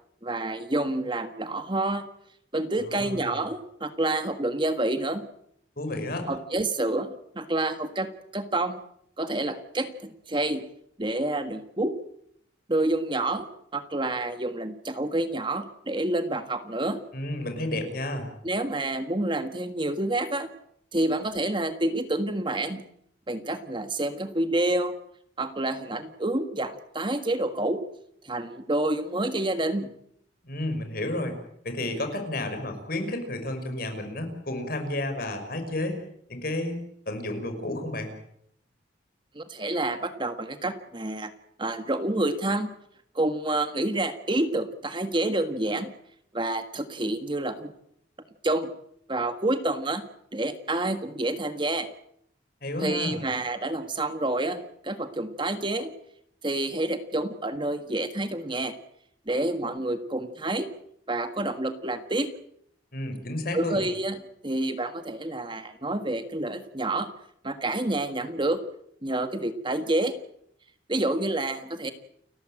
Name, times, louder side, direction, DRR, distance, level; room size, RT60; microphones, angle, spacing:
voice 1, 0.2-2.0 2.5-5.2 6.3-8.8 9.2-10.6 11.0-11.9 12.7-17.0 18.4-20.5 20.9-22.8 23.3-24.9 25.4-27.8 28.2-29.9 39.3-41.3 41.6-42.7 43.1-45.9 46.3-47.7 48.4-48.7 49.1-50.0 50.3-51.9 52.8-55.9 56.4-58.7 59.3-60.7 61.1-62.3 63.5-64.2 64.4-67.1 67.4-68.6 69.0-70.1 70.9-71.9, right 2 dB, 25° right, 9 dB, 1.7 m, -28 dB
voice 2, 2.9-3.4 5.8-6.3 17.1-18.3 30.4-31.4 31.6-36.0 36.3-38.1 52.6-53.2 62.9-63.8, left 1 dB, 55° left, 6 dB, 5.7 m, -31 dB
29.5 x 14.5 x 8.9 m, 0.71 s
head